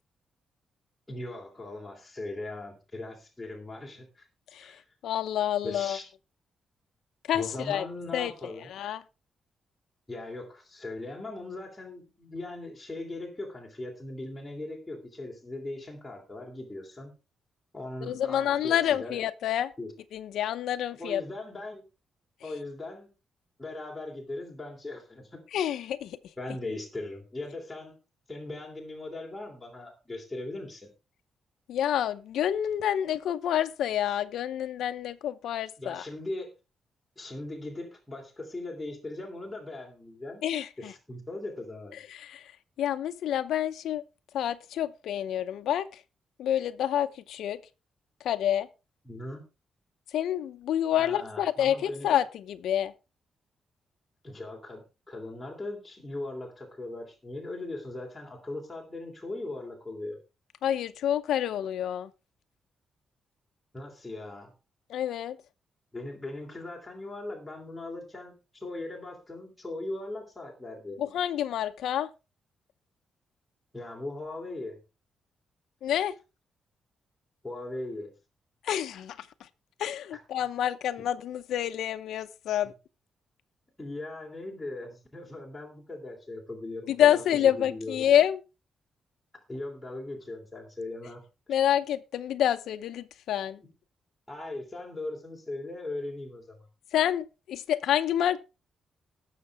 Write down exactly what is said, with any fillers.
Yok olmaz, söyleyemem. Prensiplerim var. Allah Allah. Beş. O Kaç liraydı zaman ne söyle yapalım? ya. Ya yok, söyleyemem onu zaten, yani şeye gerek yok, hani fiyatını bilmene gerek yok. İçerisinde değişim kartı var, gidiyorsun. O Onun zaman aynı anlarım fiyatıyla. fiyatı. Gidince anlarım O fiyatı. yüzden ben o yüzden beraber gideriz, ben şey yaparım. Ben değiştiririm. Ya da sen senin beğendiğin bir model var mı? Bana gösterebilir misin? Ya gönlünden ne koparsa ya. Gönlünden ne Ya koparsa. şimdi şimdi gidip başkasıyla değiştireceğim, onu da beğenmeyeceğim. E, sıkıntı olacak o zaman. Ya mesela ben şu saati çok beğeniyorum. Bak. Böyle daha küçük. Kare. Hı. Senin bu yuvarlak Ha, saat ama erkek benim saati gibi. ya ka- kadınlar da yuvarlak takıyorlar. Niye de öyle diyorsun? Zaten akıllı saatlerin çoğu yuvarlak oluyor. Hayır, çoğu kare oluyor. Nasıl ya? Evet. Benim benimki zaten yuvarlak. Ben bunu alırken çoğu yere baktım. Çoğu yuvarlak saatlerdi. Bu hangi marka? Yani bu Huawei. Ne? Huawei. Tam markanın adını söyleyemiyorsun. Ya neydi? Ben bu kadar şey yapabiliyorum. Bir Bu daha kadar afiş söyle edebiliyorum. bakayım. Yok, dalga geçiyorum, sen söylemem. Merak ettim. Bir daha söyle lütfen. Hayır, sen doğrusunu söyle, öğreneyim o zaman. Sen işte hangi marka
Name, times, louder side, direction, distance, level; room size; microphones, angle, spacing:
voice 1, 1.1-4.2 4.6-4.8 5.6-6.0 7.3-8.7 10.1-17.1 17.7-19.2 19.8-19.9 20.9-21.9 22.4-23.1 23.6-25.4 26.4-28.0 28.3-30.9 35.8-36.5 37.2-40.4 40.8-41.9 49.0-49.4 51.0-52.1 54.2-60.2 63.7-64.5 65.9-71.0 73.7-74.8 77.4-78.1 78.9-79.0 83.8-88.1 89.5-91.5 94.3-96.6, left 2 dB, 10° left, 3.1 m, -39 dB
voice 2, 5.0-6.0 7.3-7.8 8.1-8.3 8.7-9.0 18.0-19.7 20.1-21.2 25.5-26.2 31.7-36.0 40.4-40.9 42.1-42.4 42.8-44.0 44.3-45.9 46.4-47.6 48.2-48.7 50.1-52.9 60.6-62.1 64.9-65.4 71.0-72.1 75.8-76.1 78.6-79.3 79.8-82.7 86.9-88.4 91.5-93.6 96.9-98.4, left 10 dB, 90° left, 0.7 m, -28 dB
19.5 x 6.7 x 3.5 m
cardioid pair, 130°, 0 cm